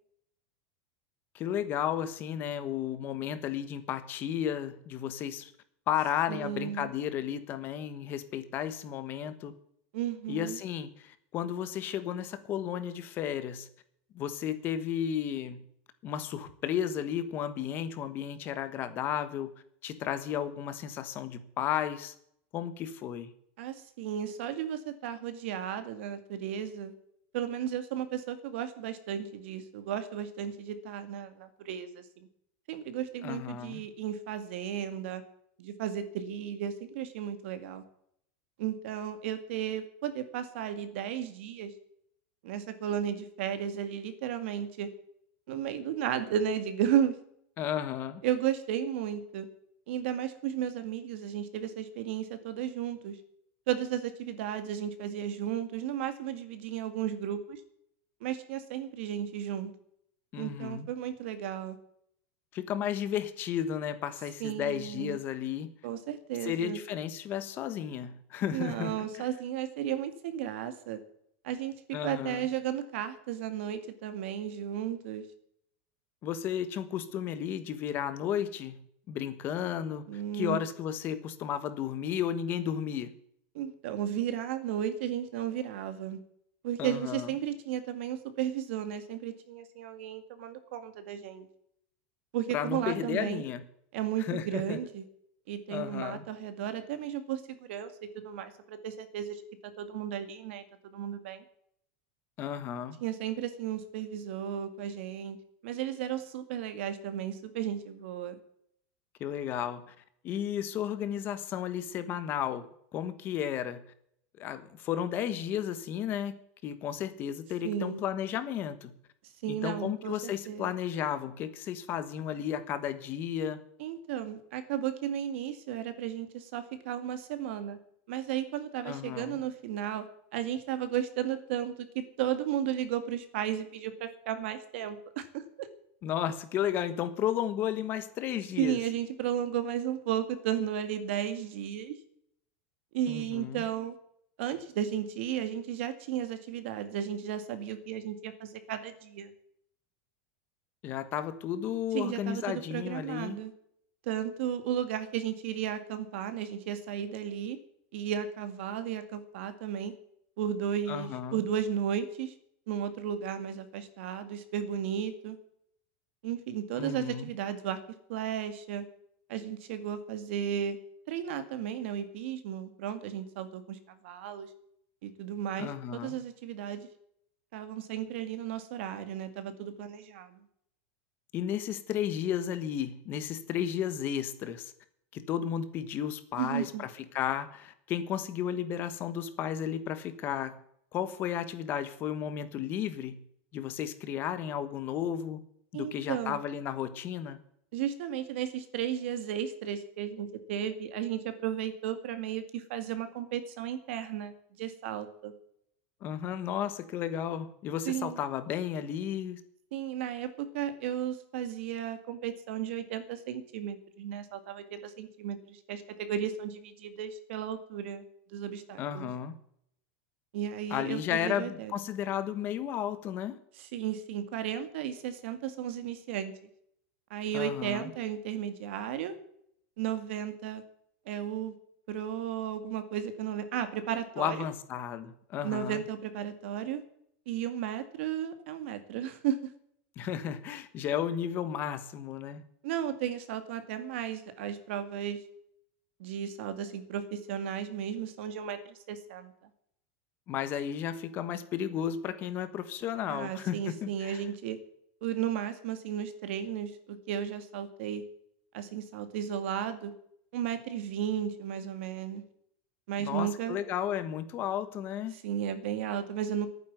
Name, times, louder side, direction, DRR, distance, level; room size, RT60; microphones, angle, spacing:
voice 1, 1.3-5.5 5.9-9.5 10.3-13.7 14.1-15.6 16.0-19.5 19.8-22.1 22.5-23.3 33.2-33.8 47.6-48.2 60.3-60.9 62.5-65.7 66.4-69.3 71.9-72.5 76.2-78.8 79.1-83.1 86.8-87.3 92.5-93.6 94.2-94.8 95.7-96.2 102.4-103.0 109.2-109.9 110.2-112.7 112.9-113.8 114.4-116.4 116.6-118.9 119.5-123.6 128.8-129.4 136.0-138.8 143.1-143.6 150.8-153.4 160.9-161.4 166.8-167.3 175.6-176.2 181.3-184.7 185.1-190.6 190.9-193.2 193.5-195.4 195.7-197.4 206.0-209.4 218.8-219.3 220.7-223.4 227.3-227.9 234.2-235.8 240.0-242.4 250.3-254.2 263.0-265.1, left 9 dB, 30° left, 11 dB, 1.2 m, -33 dB
voice 2, 6.3-6.9 9.9-10.6 23.6-26.9 27.3-32.3 32.7-35.2 35.6-37.8 38.6-41.7 42.4-44.9 45.5-47.2 48.2-49.5 49.9-53.2 53.7-57.6 58.2-59.7 60.4-61.8 64.4-65.2 65.8-66.8 68.5-71.0 71.4-71.7 72.0-75.3 80.1-80.6 83.5-86.2 86.6-91.5 92.3-93.4 93.9-95.0 95.5-99.4 99.8-101.4 103.0-105.4 105.6-108.4 117.6-118.0 119.4-120.7 123.8-127.8 128.1-130.1 130.3-135.7 138.6-141.9 142.9-144.0 144.4-149.3 151.9-153.5 154.0-157.6 157.9-159.9 160.4-162.3 162.7-165.4 166.2-167.8 168.1-168.9 169.3-170.8 171.1-173.8 174.0-174.5 175.0-176.9 177.5-180.4 186.4-186.8 195.7-196.4 197.7-205.3 207.9-208.2 209.7-218.0 218.3-219.1 220.3-221.7 223.6-226.3 227.1-229.1 229.8-230.6 231.1-231.5 231.9-234.5 235.4-236.8 237.3-239.4 242.6-245.2 246.0-249.3 253.1-254.6 255.0-258.0 258.5-259.9 260.3-262.2 262.9-263.6 265.1-266.5, right 10 dB, 65° right, 10 dB, 2.1 m, -34 dB
11.5 x 9.3 x 9.4 m, 0.69 s
supercardioid pair, 170°, 7 cm